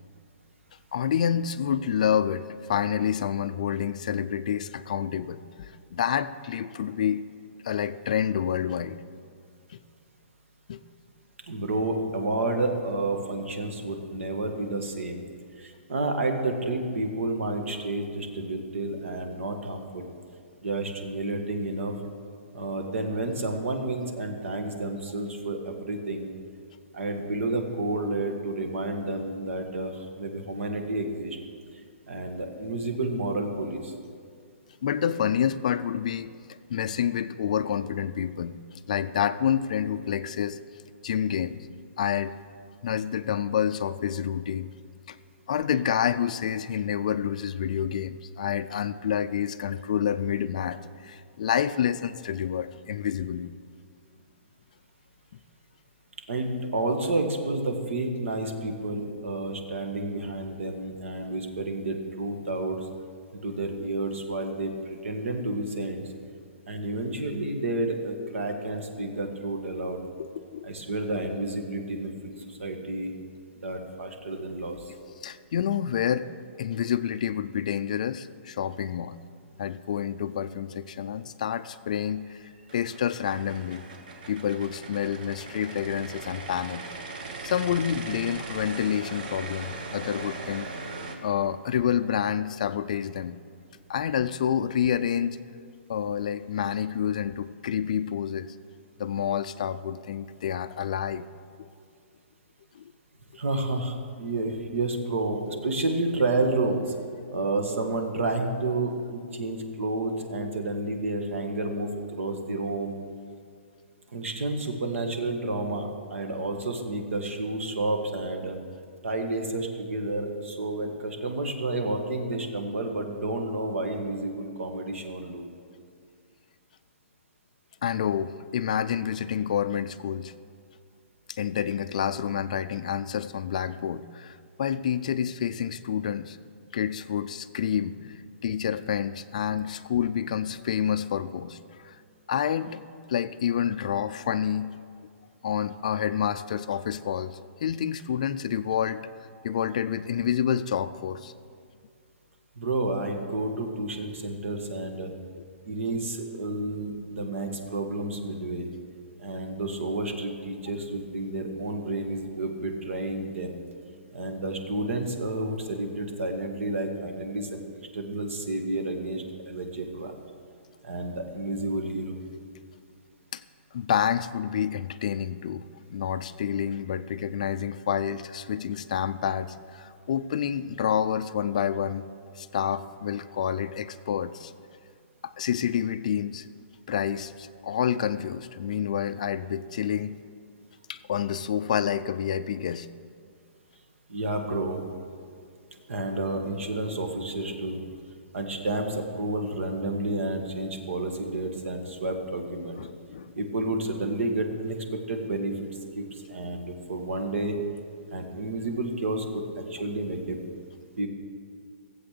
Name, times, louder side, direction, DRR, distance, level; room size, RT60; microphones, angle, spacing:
voice 1, 0.9-7.2 7.6-9.0 10.7-10.8 34.8-36.3 36.7-38.6 38.9-40.6 41.0-41.7 42.0-42.3 42.8-44.7 45.1-45.2 45.5-53.5 70.2-70.7 75.2-76.3 76.6-79.1 79.6-82.4 82.7-83.8 84.3-86.8 87.4-90.7 91.2-93.4 93.9-95.4 95.9-98.5 99.0-101.2 101.6-101.7 127.8-130.3 131.3-136.4 136.7-138.0 138.4-142.0 142.3-142.8 143.1-144.7 145.4-149.1 149.4-151.3 173.3-173.4 173.7-182.0 182.4-184.5 185.2-186.5 186.9-190.2 190.9-192.9 202.8-203.3, left 9 dB, 35° left, 12 dB, 0.3 m, -28 dB
voice 2, 11.5-15.2 15.6-20.1 20.6-21.9 22.5-26.3 26.9-31.4 32.1-33.9 56.3-62.8 63.4-66.0 66.7-70.0 70.6-73.1 73.6-74.9 103.3-106.8 107.3-112.9 114.1-118.6 119.0-125.4 152.6-155.1 155.7-158.7 159.2-163.6 164.1-167.6 167.9-170.1 170.8-172.2 194.1-194.8 195.9-197.8 198.3-202.8 203.4-204.8 205.1-207.6 208.1-210.5 211.0-211.1, right 2 dB, 85° right, 4 dB, 2.0 m, -30 dB
sound 1, 82.5-91.2, right 3 dB, 40° right, 1.3 m, -39 dB
16.5 x 7.9 x 6.7 m, 2.2 s
hypercardioid pair, 180°, 7 cm